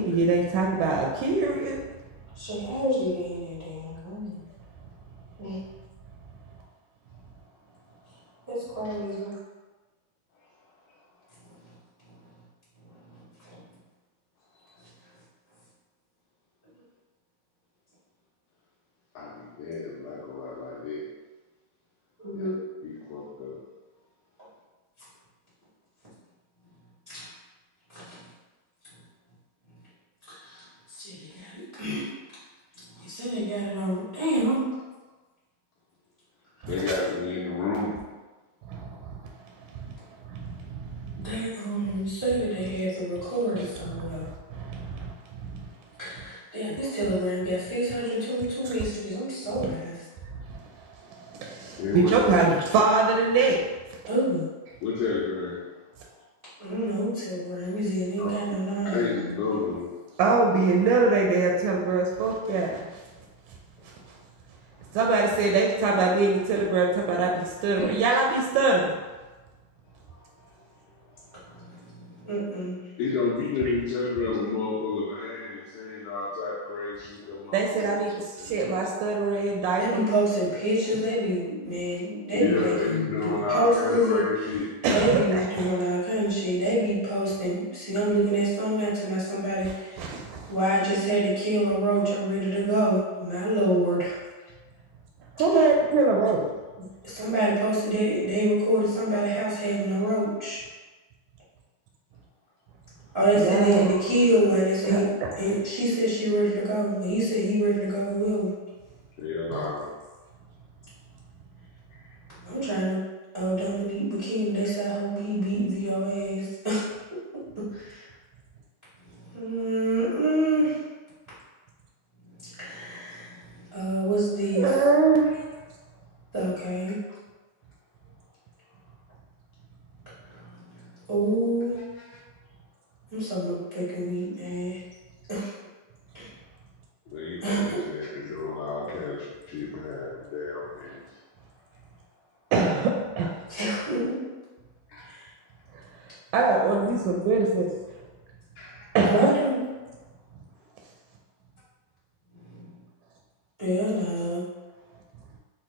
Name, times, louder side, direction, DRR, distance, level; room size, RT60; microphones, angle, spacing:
voice 1, 0.0-1.8 36.6-36.7 38.7-39.1 39.7-39.9 40.3-41.3 44.0-45.7 50.5-50.6 51.2-53.6 60.2-63.0 64.9-69.0 77.5-80.0 84.8-85.7 89.6-90.5 95.4-96.4 103.3-103.9 104.9-105.0 109.5-109.7 124.5-125.4 142.5-143.3 145.7-145.8 146.3-147.7 148.9-149.3, right 3 dB, 80° right, 0 dB, 1.7 m, -24 dB
voice 2, 2.4-4.4 5.4-5.6 8.5-9.3 12.9-13.0 13.4-13.6 22.2-22.6 27.1-27.3 27.9-28.3 30.3-32.1 32.9-34.6 41.1-44.2 46.0-50.0 54.1-54.5 56.6-59.4 71.5-72.8 77.8-78.0 79.8-84.2 84.9-90.1 90.5-94.2 95.5-95.7 97.0-100.6 103.1-105.0 105.4-108.5 112.4-113.0 113.3-116.8 117.1-117.2 117.5-118.1 119.2-120.8 122.4-124.7 126.3-127.0 130.2-131.8 133.1-134.8 135.3-135.5 136.1-136.3 137.4-137.8 143.5-144.2 145.0-145.3 149.1-149.6 152.3-152.7 153.6-154.4, right 1 dB, 65° right, -11 dB, 0.5 m, -27 dB
voice 3, 19.2-21.1 22.3-22.5 22.8-23.6 36.7-38.0 46.8-46.9 51.8-52.4 54.8-55.6 58.2-58.3 58.9-60.0 67.8-67.9 70.1-70.3 73.0-77.8 78.4-78.8 82.3-84.8 103.6-104.4 109.2-109.9 125.3-125.4 137.1-141.0 144.9-145.0 148.6-148.7, left 4 dB, 75° left, -6 dB, 2.1 m, -30 dB
6.1 x 2.4 x 3.6 m, 1.2 s
omnidirectional pair, 3.8 m